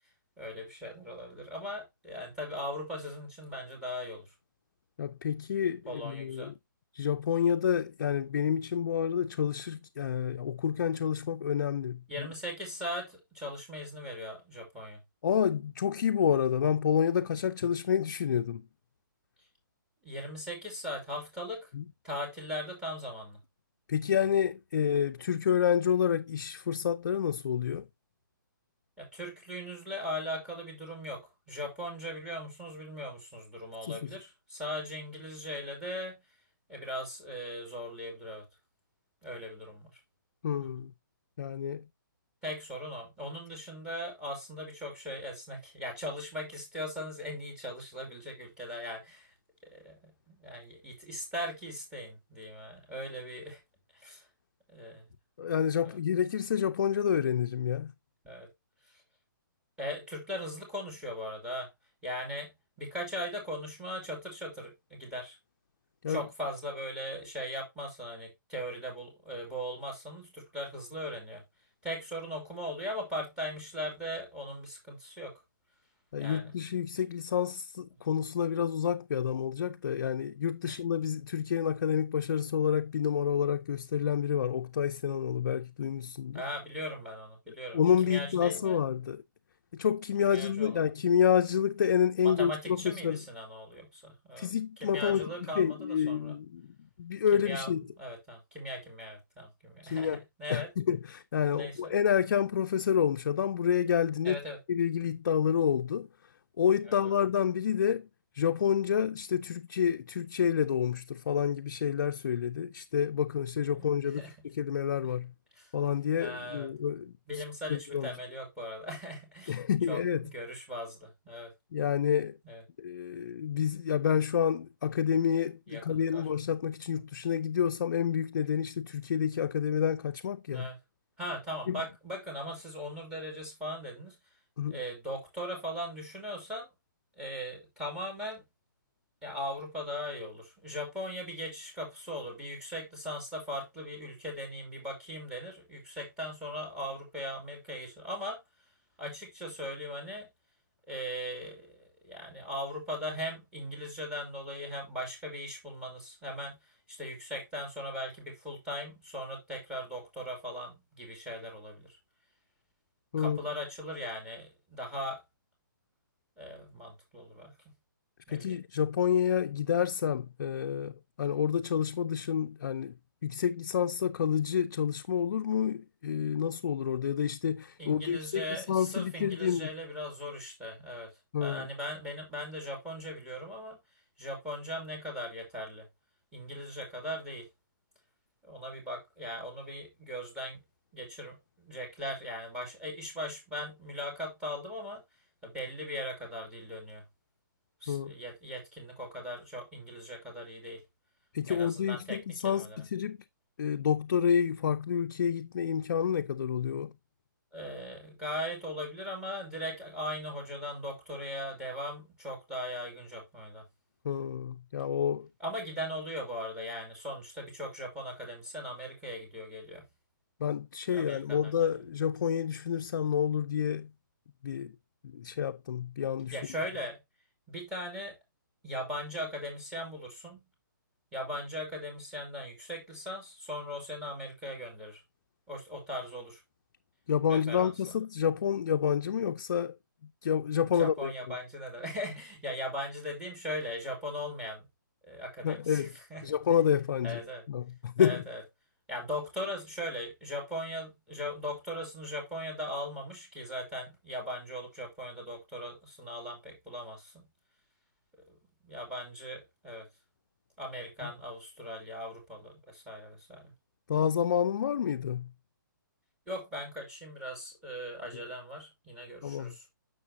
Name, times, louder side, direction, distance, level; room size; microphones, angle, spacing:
voice 1, 0.4-4.3 5.9-6.5 12.1-15.0 20.0-21.7 22.0-23.4 29.0-36.2 36.7-38.4 39.2-39.9 42.4-49.3 49.6-53.6 53.9-54.3 54.7-55.1 55.8-55.9 58.2-58.5 59.8-61.7 62.0-62.5 62.8-65.4 66.1-71.4 71.8-75.3 76.2-76.5 80.6-80.9 86.3-88.8 90.2-90.8 92.2-94.5 94.8-96.3 97.3-97.7 98.0-100.7 101.5-101.9 104.2-104.6 106.9-107.1 113.7-114.5 115.6-115.7 116.2-116.7 117.3-119.6 119.9-121.5 122.4-122.6 125.7-126.2 130.5-130.8 131.2-134.2 134.7-136.7 137.2-138.4 139.2-148.4 149.0-150.3 150.9-156.6 156.9-162.0 163.2-165.2 166.4-167.8 168.3-168.6 177.8-181.1 181.4-183.8 184.2-185.8 186.3-187.5 188.4-190.6 190.9-195.0 195.4-197.0 197.8-200.8 201.5-202.8 207.5-213.6 215.4-219.9 220.9-221.5 226.3-227.0 227.5-228.1 228.6-230.4 231.1-235.0 235.5-236.4 237.3-237.7 240.7-244.7 245.0-246.3 247.0-247.4 248.0-248.4 248.9-257.3 258.3-258.4 258.6-259.9 260.6-263.5 266.3-269.7, equal, 5° right, 2.6 m, -39 dB
voice 2, 5.0-6.5 6.9-12.3 15.2-18.6 21.7-21.8 23.9-27.9 33.9-34.1 40.4-40.9 41.4-41.9 55.4-57.9 66.0-66.2 76.1-86.4 87.7-89.2 89.7-93.2 94.4-97.9 99.8-100.2 100.5-104.4 104.7-106.1 106.6-108.1 108.3-115.3 115.7-117.1 117.7-118.1 119.5-120.2 121.7-122.4 122.8-130.7 131.7-131.8 134.6-134.8 163.1-163.4 168.3-172.9 173.2-179.7 181.3-181.7 197.9-198.1 201.3-203.2 203.6-206.9 214.0-215.3 220.4-223.9 224.4-224.7 225.0-226.4 237.1-239.8 240.2-241.1 245.4-245.9 246.2-247.2 247.5-248.2 261.0-261.1 263.9-265.3 269.2-269.5, left 8 dB, 55° left, 0.5 m, -29 dB
7.3 x 6.6 x 2.7 m
hypercardioid pair, 165°, 11 cm